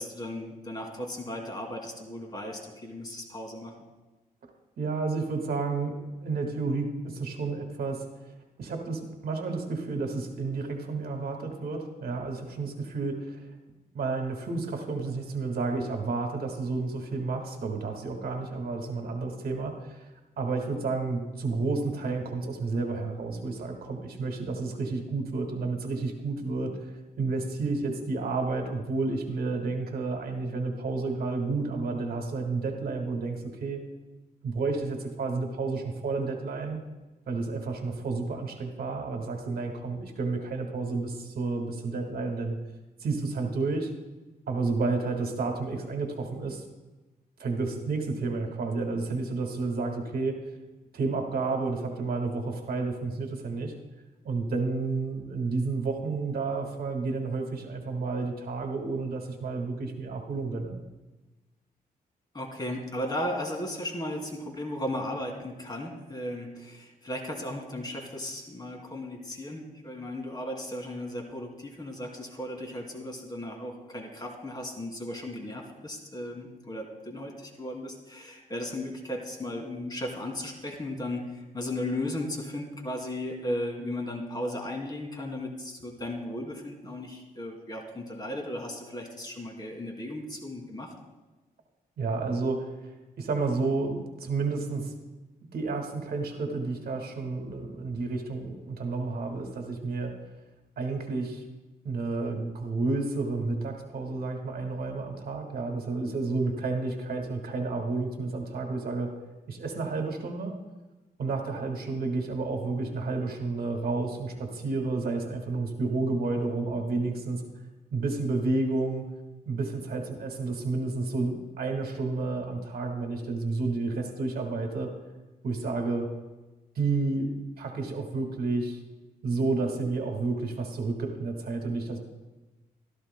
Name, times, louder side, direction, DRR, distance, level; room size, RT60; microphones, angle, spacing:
voice 1, 0.0-3.7 62.3-90.9, left 1 dB, 25° left, 1 dB, 2.5 m, -36 dB
voice 2, 4.8-8.0 8.6-13.5 13.9-20.0 20.4-26.9 27.2-33.8 34.4-36.9 37.3-42.6 43.0-43.9 44.5-46.6 47.4-50.4 50.9-53.8 54.2-60.8 92.0-92.7 93.2-94.9 95.5-100.1 100.8-101.4 101.8-109.1 109.5-110.6 111.2-117.4 117.9-119.1 119.4-124.9 125.4-126.1 126.7-128.8 129.2-132.0, right 3 dB, 70° right, 3 dB, 1.7 m, -31 dB
15.5 x 13.5 x 2.2 m, 1.1 s
cardioid pair, 80°, 16 cm